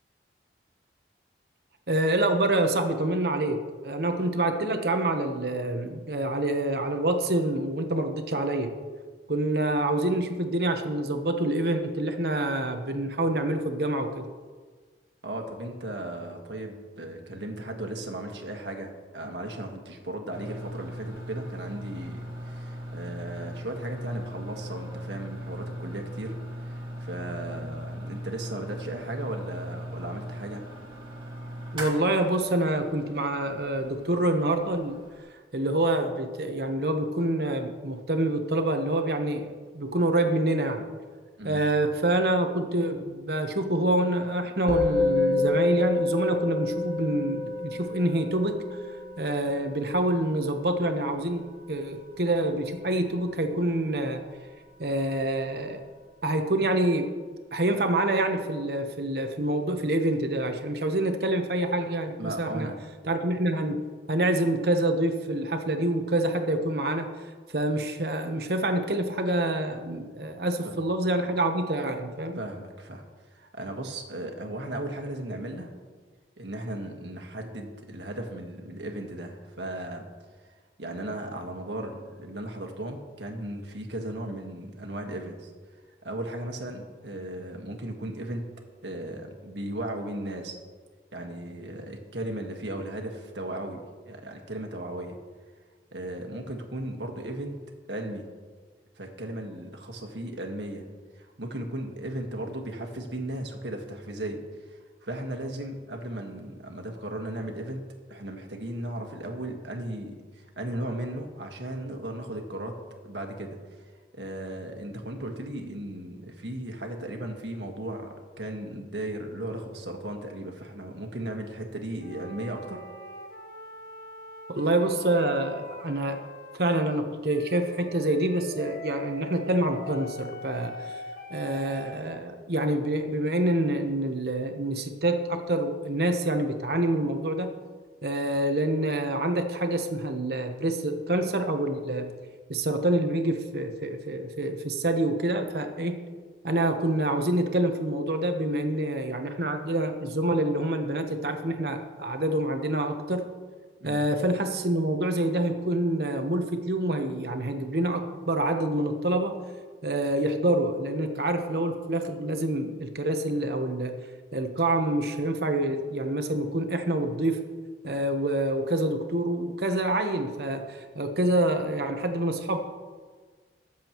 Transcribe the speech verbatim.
آه، ايه الاخبار يا صاحبي؟ طمنا عليك. انا كنت بعت لك يا عم على ال آه، على على الواتس وانت ما ردتش عليا. كنا عاوزين نشوف الدنيا عشان نظبطوا الايفنت اللي احنا بنحاول نعمله في الجامعه وكده. اه طب انت طيب كلمت حد ولا لسه ما عملتش اي حاجه؟ آه معلش انا كنتش برد عليك الفتره اللي فاتت وكده، كان عندي آه شويه حاجات يعني بخلصها، وانت فاهم حوارات الكليه كتير. فانت لسه ما بداتش اي حاجه ولا ولا عملت حاجه؟ والله يا بص، انا كنت مع آه، دكتور النهارده، اللي هو بت يعني اللي هو بيكون آه، مهتم بالطلبه، اللي هو يعني بيكون قريب مننا يعني. امم. آه، فانا كنت بشوفه هو، وأنا- احنا والزمايل يعني الزملاء كنا بنشوفه، بنشوف انهي توبيك بنحاول نظبطه، يعني عاوزين آه، كده بنشوف اي توبيك هيكون آه، آه، هيكون يعني هينفع معانا يعني في ال- في ال- في الموضوع، في الايفنت ده، عشان مش عاوزين نتكلم في اي حاجه. يعني ما مثلا احنا اه تعرف ان احنا هن- هنعزم كذا ضيف في الحفله دي، وكذا حد هيكون معانا، فمش مش هينفع نتكلم في حاجه، آه، اسف في فاهم اللفظ، يعني حاجه عبيطه، يعني فاهم. فاهمك فاهم. انا بص، آه، هو احنا اول حاجه لازم نعملها ان احنا نحدد الهدف من من الايفنت ده. ف يعني انا على مدار اللي انا حضرتهم كان في كذا نوع من انواع الايفنتس. اول حاجه مثلا آه، ممكن يكون ايفنت بيوعوا بيه الناس، يعني آه، الكلمه اللي فيه او الهدف توعوي، يعني الكلمه توعويه. آه، ممكن تكون برضو ايفنت علمي، فالكلمه الخاصه فيه علميه. ممكن يكون ايفنت برضو بيحفز بيه الناس وكده، في تحفيزيه. فاحنا لازم قبل ما ن- ما دام قررنا نعمل ايفنت، احنا محتاجين نعرف الاول انهي انهي نوع منه عشان نقدر ناخد القرارات بعد كده. آه انت كنت قلت لي ان في حاجه تقريبا، في موضوع كان داير له علاقه بالسرطان تقريبا، فاحنا ممكن نعمل الحته دي علميه اكتر. والله بص، آه، انا فعلا انا كنت شايف حته زي دي، بس آه، يعني ان احنا نتكلم عن الكانسر. ف آه، يعني ب- بما ان ان ان ال- إن الستات اكتر الناس يعني بتعاني من الموضوع ده. آه، لان عندك حاجه اسمها البريست كانسر، او ال- السرطان اللي بيجي في في في في, في الثدي وكده. فايه، انا كنا عاوزين نتكلم في الموضوع ده، بما ان يعني احنا عندنا الزملاء اللي هم البنات، انت عارف ان احنا عددهم عندنا اكتر. آه، مم. فانا حاسس ان موضوع زي ده هيكون آه، ملفت ليهم، وهي يعني هيجيب لنا اكبر عدد من الطلبه آه، يحضروا، لانك عارف في الاول وفي الاخر لازم الكراسي ال- او ال- القاعه مش هينفع ي- يعني مثلا نكون احنا والضيف آه، و- وكذا دكتور وكذا عيل، فكذا يعني حد من اصحابه.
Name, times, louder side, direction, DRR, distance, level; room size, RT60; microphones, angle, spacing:
voice 1, 1.9-8.7 9.3-14.3 31.7-35.0 35.5-40.9 41.4-48.6 49.2-54.2 54.8-55.9 56.2-57.1 57.5-62.7 63.0-63.8 64.1-67.1 67.5-72.4 124.5-126.2 126.5-130.9 131.3-137.5 138.0-142.1 142.5-146.0 146.4-153.2 153.8-159.4 159.8-163.9 164.3-167.4 167.8-172.6, right 1 dB, 60° right, 6 dB, 1.1 m, -26 dB
voice 2, 15.2-26.3 26.6-30.6 41.4-41.6 62.2-62.7 70.6-70.8 72.3-73.0 73.3-75.7 76.4-80.1 80.8-85.5 86.0-88.4 88.8-90.6 91.1-95.2 95.9-97.6 97.9-98.3 99.0-100.9 101.1-104.4 104.7-107.8 108.1-122.8 153.8-154.0, right 1 dB, 85° right, 3 dB, 1.6 m, -36 dB
sound 1, 20.3-35.2, equal, 30° right, 2.0 m, -39 dB
Musical instrument, 44.7-54.2, left 3 dB, 30° left, 2.9 m, -30 dB
sound 2, 122.0-126.6 127.3-132.0, left 1 dB, 55° left, 1.1 m, -42 dB
22.0 x 7.5 x 3.1 m, 1.5 s
head